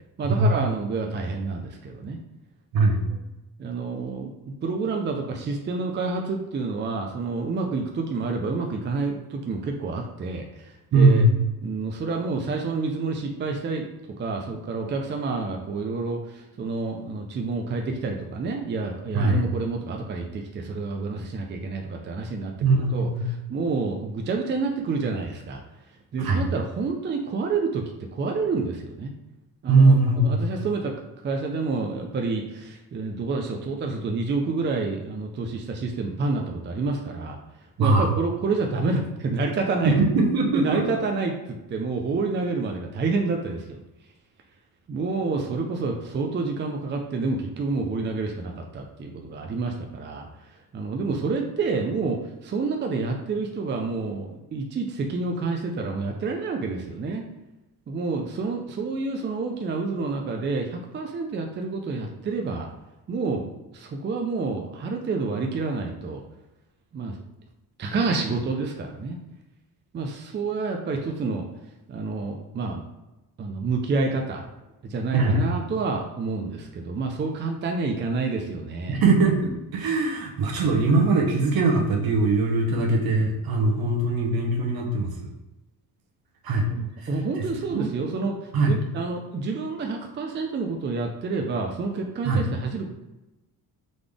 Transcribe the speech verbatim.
まあ、だからあの上は大変なんですけどね。うん、あのプログラムだとかシステムの開発っていうのはそのうまくいく時もあればうまくいかない時も結構あって、で、うん、それはもう最初の見積もり失敗したりとか、それからお客様がこういろいろその注文を変えてきたりとかね、いやいやあれもこれもとか後から言ってきてそれは上乗せしなきゃいけないとかって話になってくると、うん、もうぐちゃぐちゃになってくるじゃないですか。でそうだったら本当に壊れる時って壊れるんですよね。あの、うん、私が勤めた会社でもやっぱりどこでしょう、トータルするとにじゅうおくぐらいあの投資したシステムパンになったことありますから、まあ、これ、これじゃダメだって成り立たない成り立たないって言ってもう放り投げるまでが大変だったですよ。もうそれこそ相当時間もかかって、でも結局もう放り投げるしかなかったっていうことがありましたから、あのでもそれってもうその中でやってる人がもういちいち責任を感じてたらもうやってられないわけですよね。もうそのそういうその大きな渦の中で ひゃくパーセント やってることをやってれば、もうそこはもうある程度割り切らないと、まあたかが仕事ですからね。まあそれはやっぱり一つのあのまああの向き合い方じゃないかなとは思うんですけど、まあそう簡単にはいかないですよね。まあちょっと今まで気づけなかったビューをいろいろいただけて、あの本当に勉強になってます。はい。本当にそうですよ。その、はい、あの自分が ひゃくパーセント のことをやってれば、その結果に対して走る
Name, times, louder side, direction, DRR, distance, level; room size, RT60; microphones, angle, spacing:
voice 1, 0.2-2.2 3.6-11.2 11.6-13.9 14.2-23.1 23.5-25.6 26.1-29.1 29.6-30.0 30.2-31.0 31.2-37.4 37.8-39.9 40.5-43.8 44.9-50.5 50.7-57.2 57.9-62.7 63.1-63.5 63.7-66.2 66.9-67.2 67.8-69.2 69.9-71.5 71.9-72.8 73.4-74.4 74.8-79.0 86.7-92.9, right 4 dB, 30° right, 2 dB, 0.5 m, -28 dB
voice 2, 10.9-11.3 19.1-19.4 22.6-23.3 26.2-26.4 29.7-30.5 37.8-38.1 39.8-40.7 75.1-75.4 78.9-85.3 86.4-86.7 87.0-87.1 87.4-87.5 87.7-87.9 88.5-88.8 92.2-92.4, right 3 dB, 60° right, 1 dB, 1.0 m, -21 dB
3.9 x 3.5 x 3.5 m, 0.99 s
cardioid pair, 125°, 40 cm